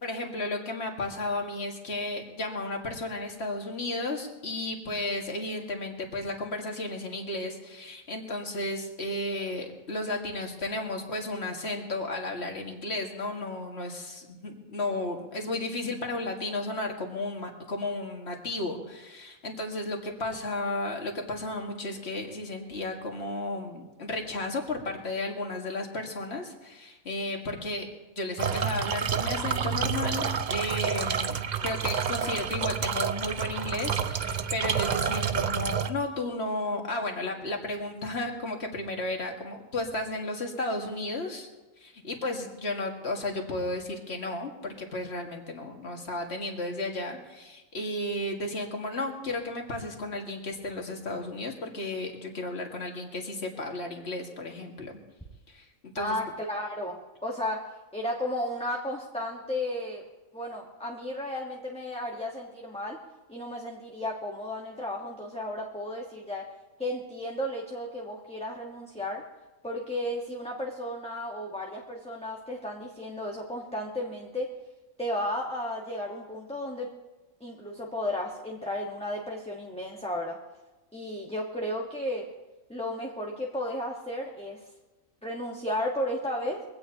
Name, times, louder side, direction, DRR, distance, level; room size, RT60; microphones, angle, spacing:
voice 1, 0.0-27.9 28.2-41.5 41.8-55.0 55.5-56.2, left 2 dB, 45° left, 2 dB, 2.2 m, -33 dB
sound 1, 28.4-35.9, right 7 dB, 55° right, 0.5 m, -29 dB
voice 2, 56.0-57.7 57.9-60.0 60.3-63.0 63.3-66.5 66.8-69.2 69.6-74.5 75.0-76.9 77.4-80.4 80.9-82.3 82.7-84.6 85.2-86.6, left 1 dB, 5° left, -1 dB, 1.3 m, -34 dB
23.0 x 17.0 x 2.9 m, 1.1 s
omnidirectional pair, 1.5 m